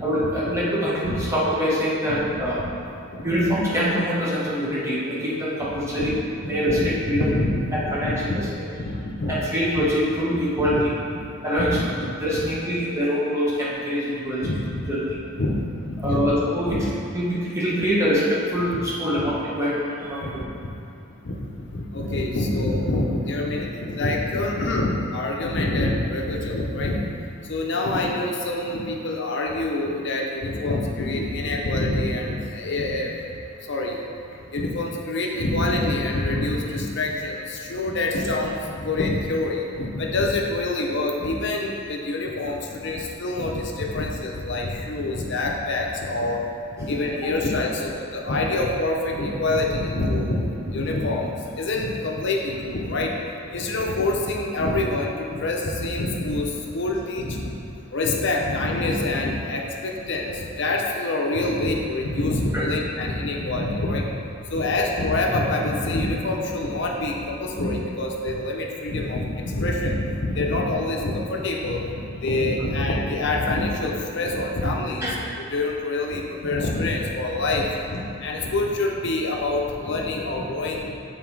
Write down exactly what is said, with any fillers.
I would uh, like to conclude this topic by saying that uh, uniforms can promote a sense of unity, making them compulsory, may restrict freedom and financialness, and fail to achieve true equality, allowing students to dress neatly in their own clothes can encourage individual journey. Uh, so it will create a respectful school among environment. Okay, so there are many things like uh, argument and repertoire, right? So now I know some people argue that uniforms create inequality and uh, uh, sorry, uniforms create equality and reduce distractions. Sure, that sounds good in theory, but does it really work? Even with uniforms, students still notice differences like shoes, backpacks, or even hairstyles. So the idea of perfect equality through uniforms isn't completely true, right? Instead of forcing everyone to dress the same school, school teach respect, kindness, and expectance. That's the real way to reduce bullying and inequality, right? So as to wrap up, I will say uniforms should not be compulsory because they limit freedom of expression. They're not always comfortable. They and they add financial stress on families. They don't really prepare students for life. And school should be about learning or growing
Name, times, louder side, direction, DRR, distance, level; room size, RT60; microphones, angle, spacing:
voice 1, 0.0-2.6 3.2-6.1 6.4-6.7 7.1-7.3 7.7-8.5 9.3-10.9 11.4-11.8 12.2-14.5 14.9-15.0 16.0-16.8 17.1-20.4 62.5-62.6 75.0-75.1, equal, 10° right, -8 dB, 1.2 m, -24 dB
voice 2, 6.6-8.2 8.7-9.3 10.6-10.8 11.1-11.3 11.6-12.4 14.4-14.8 15.3-16.3 16.7-16.8 20.2-20.3 21.2-21.4 21.7-27.1 27.4-33.1 33.7-34.0 34.5-46.4 46.8-53.1 53.5-57.5 57.9-64.1 64.5-80.9, left 2 dB, 55° left, 0 dB, 0.7 m, -26 dB
5.9 x 4.1 x 4.7 m, 2.5 s
head